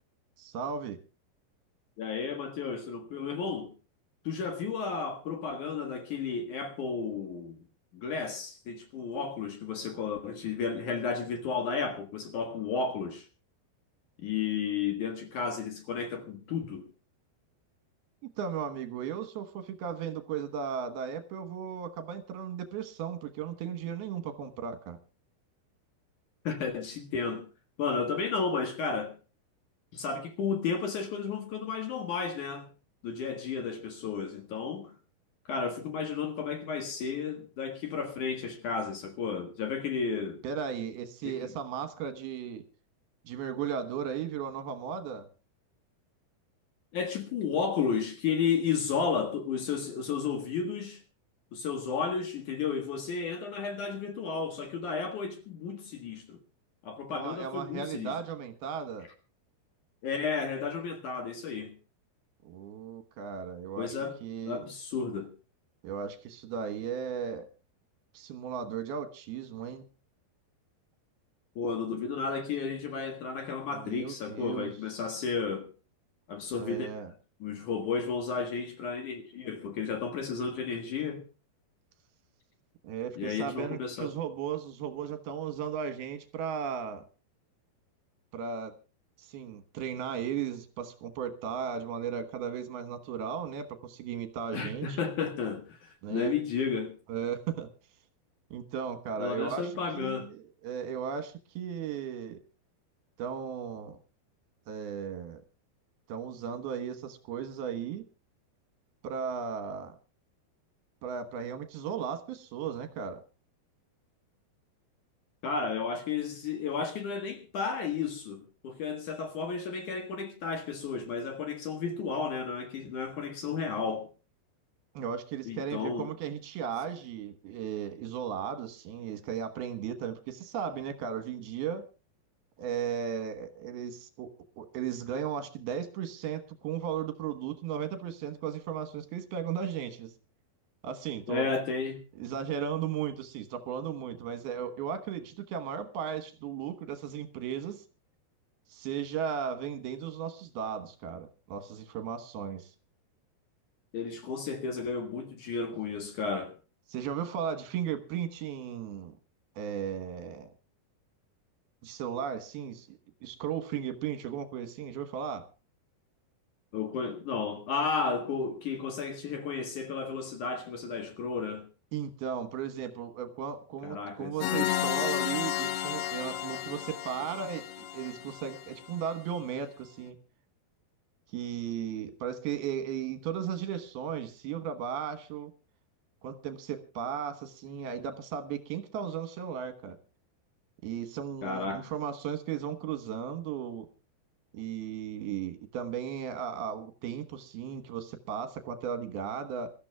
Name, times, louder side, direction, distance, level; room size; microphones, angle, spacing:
voice 1, 0.4-1.0 18.2-25.0 40.4-42.6 43.2-45.3 57.1-59.1 62.4-63.9 64.2-64.7 65.8-67.5 68.1-69.9 73.7-74.7 76.6-77.1 82.8-87.1 88.3-88.8 89.2-95.0 96.0-96.3 97.1-97.7 98.5-102.4 103.2-104.0 104.7-105.4 106.1-108.0 109.0-110.0 111.0-113.2 124.9-131.8 132.6-134.3 134.6-140.1 140.8-141.5 142.2-147.8 148.7-152.7 156.9-159.1 159.6-160.5 161.8-165.5 171.9-180.2 181.3-185.5 186.2-190.0 190.8-193.9 194.5-199.7, right 8 dB, 70° right, 3.0 m, -36 dB
voice 2, 2.0-3.7 4.2-7.6 7.9-13.3 14.2-16.9 26.4-27.5 27.8-29.2 29.9-32.7 33.0-34.9 35.5-40.4 41.2-41.3 46.9-51.0 51.5-56.4 56.9-58.1 60.0-61.7 63.8-64.2 64.5-65.3 71.6-75.7 76.3-76.9 77.4-81.2 83.2-84.1 94.5-96.9 99.2-100.3 115.4-124.1 125.5-126.1 141.3-142.0 153.9-156.5 166.7-171.7 173.8-174.7 191.4-191.8, left 5 dB, 55° left, 2.6 m, -33 dB
sound 1, 174.4-179.1, left 13 dB, 80° left, 3.0 m, -33 dB
27.5 x 14.0 x 2.3 m
omnidirectional pair, 4.9 m